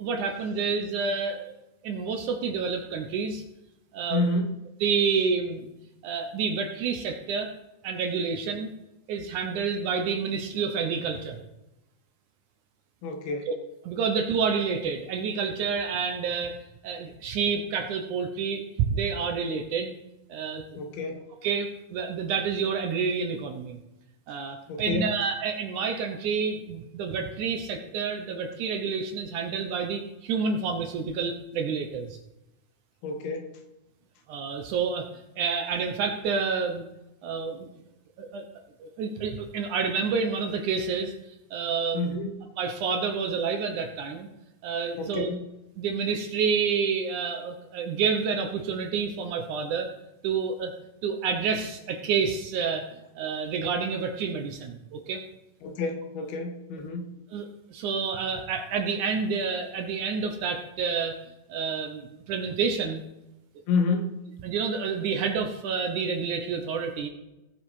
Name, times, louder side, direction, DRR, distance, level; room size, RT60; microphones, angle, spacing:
voice 1, 0.0-1.6 1.8-3.4 3.9-4.4 4.8-5.7 6.0-7.5 7.8-8.7 9.1-11.4 13.9-19.9 20.3-20.8 21.4-23.8 24.3-32.2 34.3-35.1 35.4-36.8 37.2-37.7 38.2-38.4 38.8-41.1 41.5-42.1 42.6-44.3 44.6-45.3 45.8-49.9 50.2-50.7 51.0-52.9 53.2-55.3 57.3-61.2 61.5-63.0 64.4-67.1, right 5 dB, 70° right, 6 dB, 2.1 m, -29 dB
voice 2, 4.1-4.6 13.0-13.5 20.8-21.2 24.7-25.1 33.0-33.6 41.9-42.4 45.0-45.5 55.6-57.0 63.7-64.2, left 3 dB, 90° left, 5 dB, 3.4 m, -29 dB
17.5 x 6.6 x 4.9 m, 0.93 s
omnidirectional pair, 4.3 m